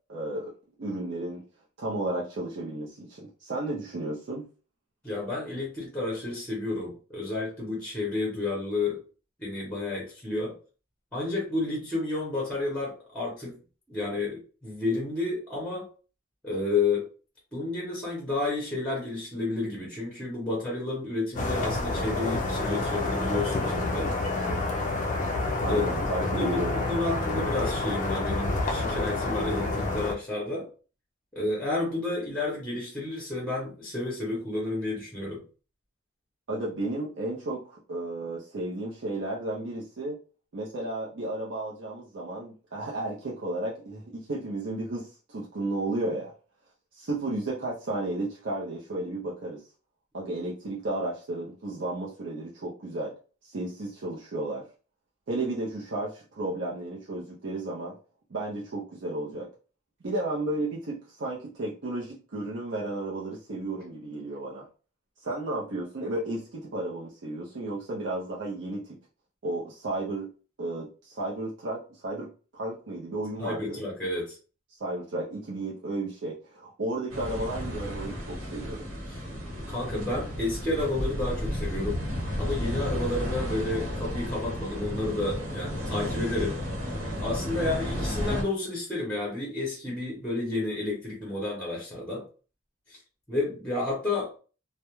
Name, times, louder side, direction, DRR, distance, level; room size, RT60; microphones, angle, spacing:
voice 1, 0.1-0.5 0.8-1.4 1.8-4.5 25.6-26.8 36.5-40.2 40.5-46.3 46.9-49.7 50.1-53.1 53.4-54.6 55.3-57.9 58.3-59.5 60.0-64.6 65.2-69.0 69.4-70.3 70.6-73.8 74.7-78.9, right 2 dB, 60° right, -5 dB, 0.5 m, -33 dB
voice 2, 5.0-9.0 9.4-10.6 11.1-13.6 13.9-15.9 16.4-17.1 17.5-24.1 25.7-25.9 26.2-30.7 31.3-35.4 73.4-74.4 79.1-79.2 79.7-82.0 82.4-86.5 87.2-92.2 92.9-93.0 93.3-94.4, left 2 dB, 5° left, -4 dB, 0.7 m, -31 dB
sound 1, 21.3-30.1, left 2 dB, 35° left, 0.3 m, -28 dB
sound 2, 77.1-88.4, equal, 90° right, 1.0 m, -33 dB
2.3 x 2.1 x 3.0 m, 0.37 s
head